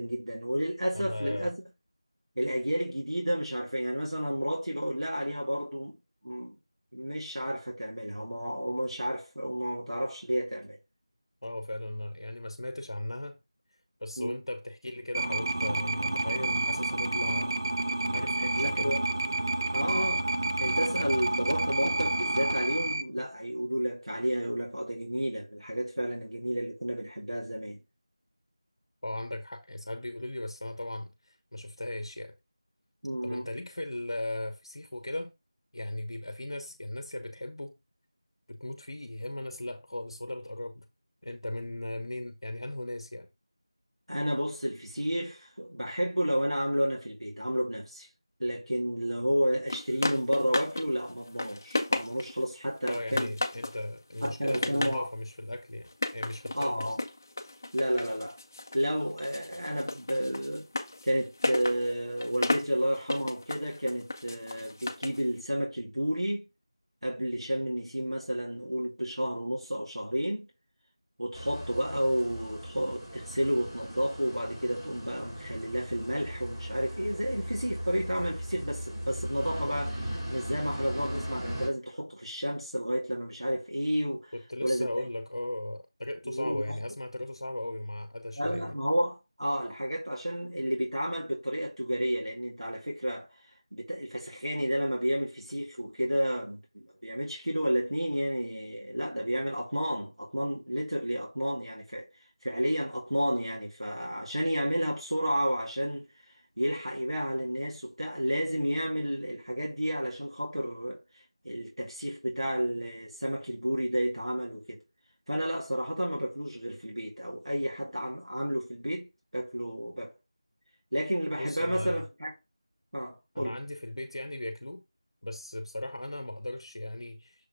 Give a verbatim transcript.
جدًا، وللأسف، أها. للأسف الأجيال الجديدة مش عارفة، يعني مثلًا مراتي باقول لها عليها برضه م مش عارفة تعملها وما ومش عارفة وما تعرفش اللي هي تعملها. آه فعلًا، يعني ما سمعتش عنها، بس إمم. وأنت بتحكي لي كده حاولت أتخيّل، حاسس هتطلع عارف حِرشة لأ كده. آه، أنت اسأل باباك ومامتك بالذات عليهم، لأ هيقولوا لك عليها، هيقولوا لك آه ده جميلة، من الحاجات فعلًا الجميلة اللي كنا بنحبها زمان. آه عندك حق، يعني ساعات بيقولوا لي بس أنا طبعًا ما شُفتهاش يعني. طَب أنت إمم. ليك في الفسيخ وكده؟ يعني بيبقى في ناس يا الناس يا بتحبه بتموت فيه، يا إمّا ناس لأ خالص ولا بتقرّب له، أنت من منين يعني أنهو ناس يعني؟ أنا بُص الفسيخ باحبه لو أنا عامله أنا في البيت، عامله بنفسي، لكن اللي هو أشتريه من برّه وآكله لأ ما اضمنوش، ما اضمنوش خالص حتى آه لو كان يعني أنت حتى المشكلة لو في كان نوع النضافة مش في الأكل يعني، هي مش في الطعم آه، آه. أصلًا. لا، لا، لا، لأ، لو آآ أنا ب كانت والدتي الله يرحمها وكده، كانت بتجيب السمك البوري قبل شم النسيم مثلًا قُل بشهر ونُص أو شهرين، وتحطه بقى وتح تغسله وتنضفه وبعد كده تقوم بقى مخلّلاه في الملح ومش عارف إيه، زي الفسيخ، طريقة عمل الفسيخ بس بس بنضافة بقى، مش زي ما إحنا بنقعد نسمع إن أنت لازم تحطه في الشمس لغاية لمّا مش عارف إيه، و كنت لسه ولازم ت هاقول لك آه، طريقته صعبة، يعني أسمع طريقته صعبة أوي ومعقدة لا، لأ، شوية. ما هو آه، الحاجات عشان اللي بيتعمل بالطريقة التجارية، لإن أنت على فكرة بت الفسخاني ده لمّا بيعمل فسيخ وكده ما بيعملش كيلو والّا اتنين يعني، لأ ده بيعمل أطنان، أطنان literally أطنان يعني ف فعليًا أطنان يعني، فعشان يعملها بسرعة وعشان يلحق يبيعها للناس وبتاع، لازم يعمل الحاجات دي علشان خاطر التفسيخ بتاع ال السمك البوري ده يتعمل وكده. فأنا لأ صراحةً ما باكلوش غير في البيت، أو أي حد عام عامله في البيت باكله باكله، لكن اللي بُص باحبها مثلًا أنا في حاجة آه، قُل أنا لي. عندي في البيت يعني بياكلوه، بس بصراحة أنا ما أقدرش يعني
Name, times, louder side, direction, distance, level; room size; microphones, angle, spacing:
voice 1, 0.0-1.6 2.4-6.0 6.2-6.6 6.9-10.8 14.2-14.4 18.6-19.0 19.7-20.3 20.6-27.8 33.0-33.5 44.1-48.1 48.4-53.3 54.2-55.1 56.5-57.0 57.7-58.4 58.7-60.7 61.0-66.5 67.0-70.5 71.2-84.3 84.6-85.0 86.3-86.8 88.4-93.3 93.7-102.1 102.4-114.8 115.3-119.1 119.3-120.1 120.9-122.3 122.9-123.6, equal, 90° right, 2.3 m, -31 dB
voice 2, 0.9-1.5 11.4-13.4 14.0-17.6 18.1-18.9 29.0-32.4 33.2-35.3 35.7-37.7 38.5-40.9 41.2-43.3 52.9-57.0 84.3-88.8 121.4-122.0 123.3-124.8 125.2-127.5, left 1 dB, 60° left, 1.0 m, -37 dB
sound 1, 15.1-23.0, right 2 dB, 45° right, 0.6 m, -29 dB
sound 2, 49.7-50.9 51.2-52.4 52.9-53.8 54.2-55.0 55.9-58.9 59.2-65.2, left 2 dB, 35° left, 0.8 m, -34 dB
sound 3, 71.3-81.7, equal, 15° right, 2.5 m, -38 dB
6.7 x 4.7 x 3.4 m
figure-of-eight pair, 170°, 3 cm